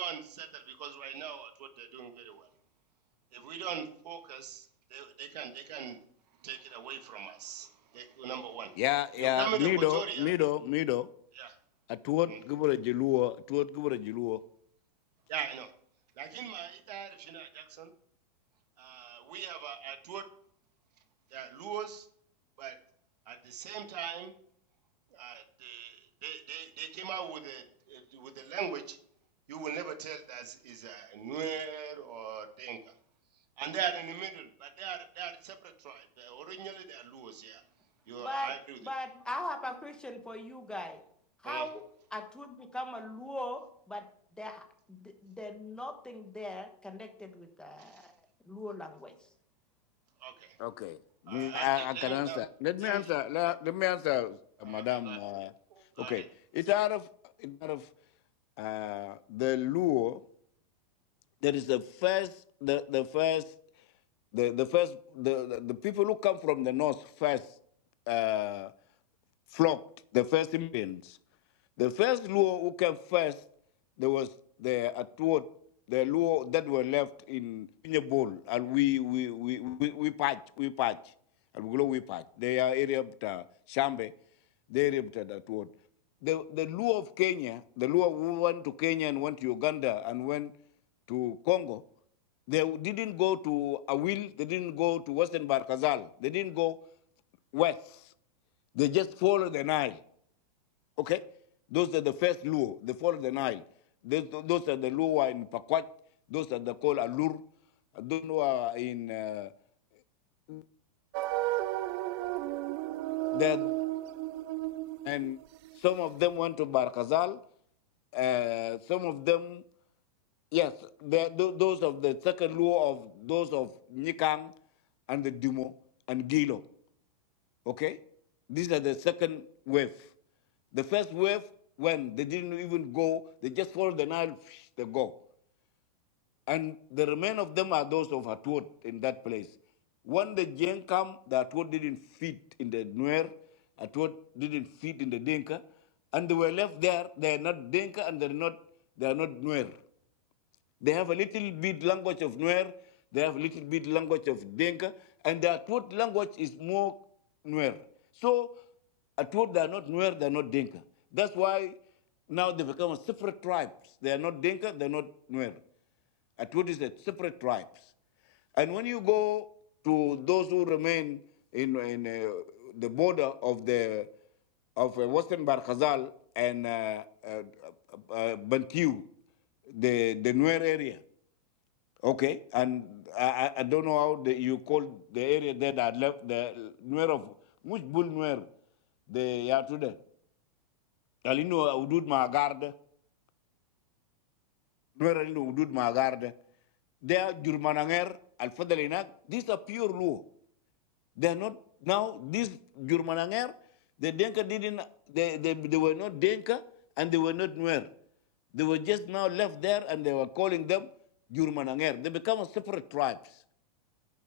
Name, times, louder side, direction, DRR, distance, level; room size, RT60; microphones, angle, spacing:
voice 1, 0.0-2.5 3.3-6.0 6.4-8.8 9.2-10.3 11.3-11.6 12.3-12.4 15.3-15.7 16.2-17.9 18.8-20.2 21.3-22.1 22.6-22.8 23.3-24.3 25.1-29.0 29.5-32.9 33.6-37.6 38.1-38.8 41.4-41.7 47.8-48.1 50.2-50.6 51.3-52.4 52.8-53.0 54.6-55.2 55.7-56.3, right 8 dB, 75° right, 8 dB, 1.6 m, -40 dB
voice 2, 8.8-11.1 11.9-14.4 50.6-51.0 51.3-55.5 56.0-56.3 56.5-57.1 57.4-57.9 58.6-60.2 61.4-63.5 64.3-67.4 68.1-68.7 69.5-69.8 70.1-71.2 71.8-73.4 74.0-74.3 74.6-75.4 75.9-81.0 81.5-84.1 84.7-85.7 86.2-90.5 91.1-91.8 92.5-96.8 97.5-98.0 98.8-100.0 101.0-101.2 101.7-103.6 104.0-105.8 106.3-107.4 107.9-109.5 110.5-110.6 113.3-113.7 115.0-115.4 115.8-117.4 118.1-119.6 120.5-124.5 125.1-125.7 126.1-126.6 127.7-128.0 128.5-129.9 130.7-131.4 131.8-135.1 136.5-139.5 140.1-143.3 143.8-145.6 146.1-148.6 149.0-149.8 150.8-152.7 153.1-154.9 155.2-156.9 157.4-157.8 158.2-158.5 159.2-160.8 161.1-161.7 162.3-163.7 164.0-165.6 166.4-167.6 168.6-169.5 169.8-171.2 171.5-174.1 174.8-179.1 179.7-181.0 182.0-187.3 187.6-188.5 189.1-190.0 191.2-192.7 195.0-196.3 197.0-200.2 201.2-201.6 201.8-203.5 204.0-206.6 207.0-207.9 208.5-210.9 211.3-213.2, left 15 dB, 40° left, 19 dB, 0.4 m, -30 dB
voice 3, 38.8-41.0 41.4-41.8 42.1-44.1 44.3-48.1 48.5-49.1, left 1 dB, 5° left, 5 dB, 1.2 m, -40 dB
sound 1, 111.1-116.0, right 18 dB, 40° right, 0.5 m, -33 dB
10.0 x 8.7 x 3.5 m, 0.65 s
hypercardioid pair, 145°, 21 cm